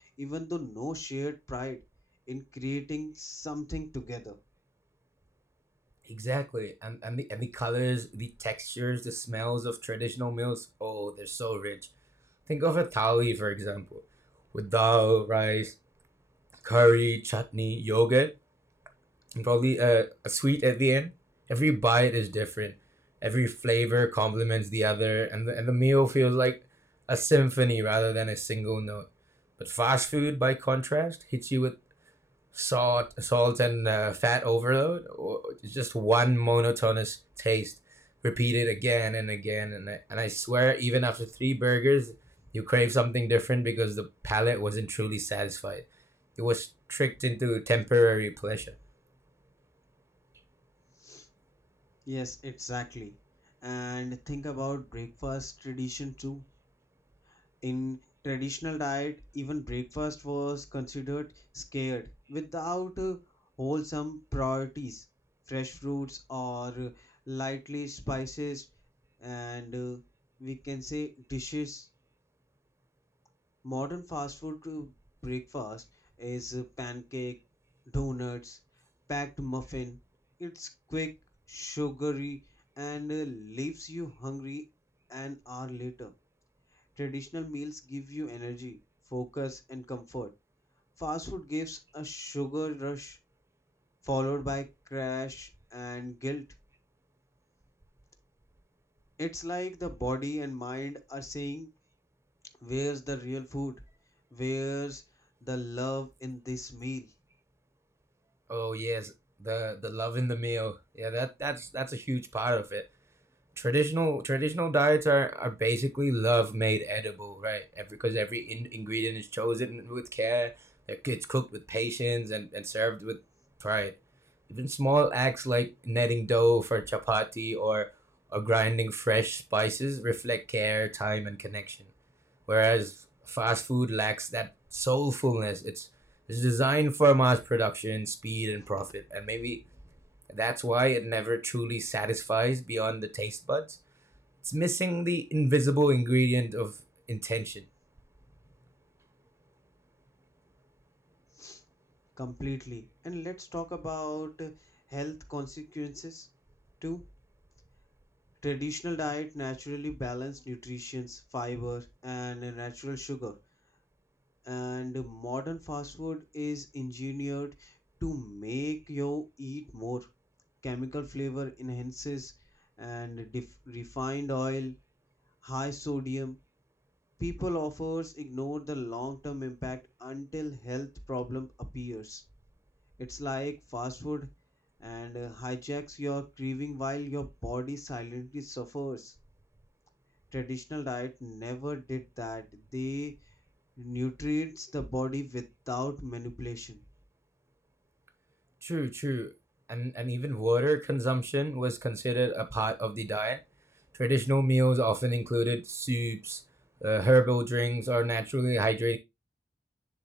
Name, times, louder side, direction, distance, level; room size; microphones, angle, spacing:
voice 1, 0.2-1.8 2.3-4.4 51.0-51.3 52.1-53.1 53.6-56.4 57.6-58.0 58.2-62.0 62.3-63.2 63.6-65.0 65.5-68.7 69.2-70.0 70.4-71.9 73.6-74.9 75.2-75.8 76.2-77.4 77.9-78.6 79.1-80.0 80.4-81.1 81.5-82.4 82.8-84.6 85.1-86.1 87.0-88.8 89.1-90.3 91.0-93.2 94.0-96.4 99.2-101.7 102.6-103.8 104.3-105.0 105.4-107.1 151.4-151.6 152.2-154.5 154.9-156.3 156.8-157.0 158.4-163.3 164.4-167.7 168.0-170.1 170.6-172.3 172.8-174.7 175.4-176.4 177.2-181.5 181.7-182.2 183.0-184.3 184.8-189.1 190.3-193.1 193.8-196.8, left 1 dB, 15° left, 0.8 m, -36 dB
voice 2, 6.1-11.8 12.5-14.0 14.5-15.7 16.6-18.3 19.3-21.1 21.5-22.7 23.2-26.6 27.1-29.0 29.6-31.7 32.5-37.7 38.2-42.1 42.5-45.8 46.4-48.7 108.5-109.1 109.4-112.8 113.6-120.5 121.0-123.2 123.6-123.9 124.5-127.9 128.3-131.8 132.5-133.0 133.3-135.9 136.3-139.6 140.3-143.8 144.4-146.7 147.1-147.6 198.6-199.3 199.7-203.4 204.0-206.4 206.8-209.0, right 1 dB, 15° right, 0.6 m, -27 dB
10.5 x 3.5 x 2.8 m
head